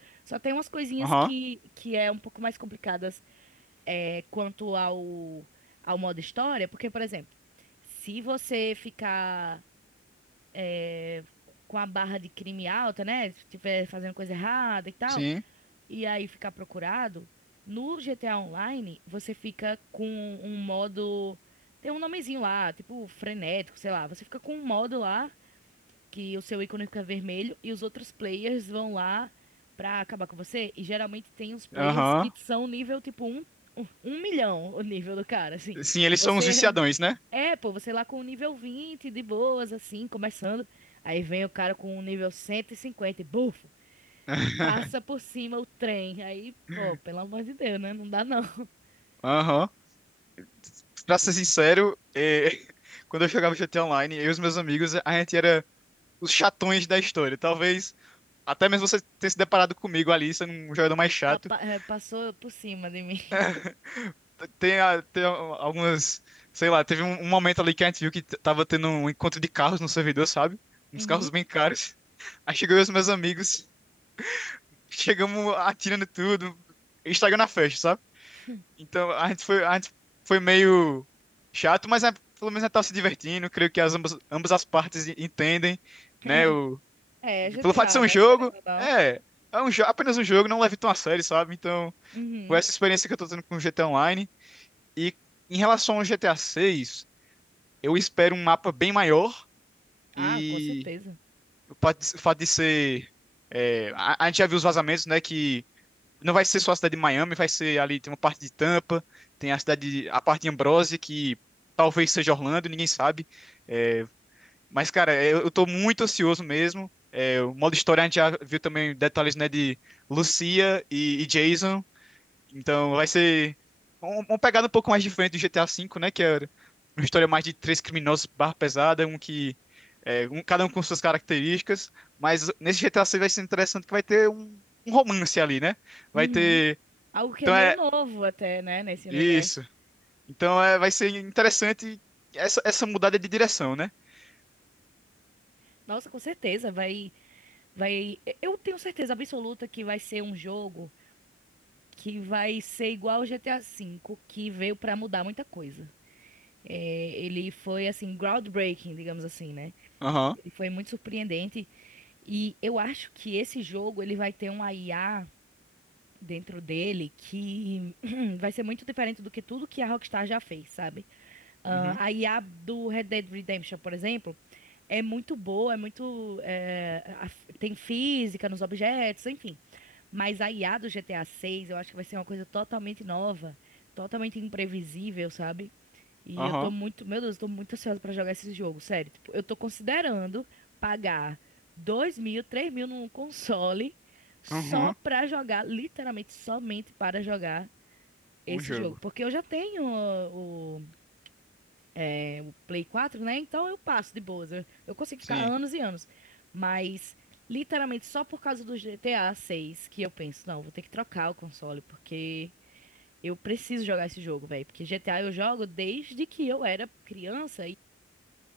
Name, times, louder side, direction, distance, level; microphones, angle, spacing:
voice 1, 0.0-3.2 3.9-5.5 5.9-7.3 8.0-9.6 10.5-11.3 11.7-15.2 15.9-17.3 17.7-21.4 21.8-25.3 26.1-29.3 29.8-33.4 33.8-36.8 37.3-43.6 44.6-48.7 61.3-63.4 71.0-71.3 78.5-78.6 86.2-86.6 87.2-88.2 88.7-88.9 92.1-92.6 100.1-101.2 136.1-136.6 137.1-139.5 145.9-150.9 152.0-155.9 156.2-156.3 156.6-159.7 160.6-165.3 166.2-177.4 177.6-183.6 184.0-185.7 186.3-190.4 190.8-191.4 191.8-193.9 194.4-197.7 198.5-200.9 202.0-207.1 207.5-212.5 213.2-217.7, right 2 dB, 40° right, 4.1 m, -32 dB
voice 2, 1.0-1.3 15.2-15.4 31.7-32.3 35.8-37.2 44.3-44.9 46.7-46.9 49.2-49.7 51.1-52.6 52.9-55.6 56.2-57.9 58.5-61.4 63.3-64.1 64.6-66.2 66.6-70.6 70.9-71.9 72.2-73.6 74.2-74.6 74.9-76.5 77.1-78.0 78.2-78.5 78.9-79.9 80.3-81.0 81.5-86.8 87.6-88.5 88.8-89.2 89.5-91.9 92.5-94.3 95.0-95.1 95.5-97.0 97.8-99.4 100.2-100.8 101.8-103.1 103.5-105.6 106.2-109.0 109.4-111.4 111.8-114.1 114.7-119.8 120.1-121.8 122.5-123.5 124.0-126.5 127.0-129.5 130.1-131.9 132.2-134.6 134.9-136.7 137.5-137.8 139.1-139.6 140.4-142.0 142.3-143.9 160.0-160.4 171.7-172.0 186.4-186.7 194.5-194.9 198.5-198.9 205.3-205.5, equal, ahead, 0.4 m, -24 dB
head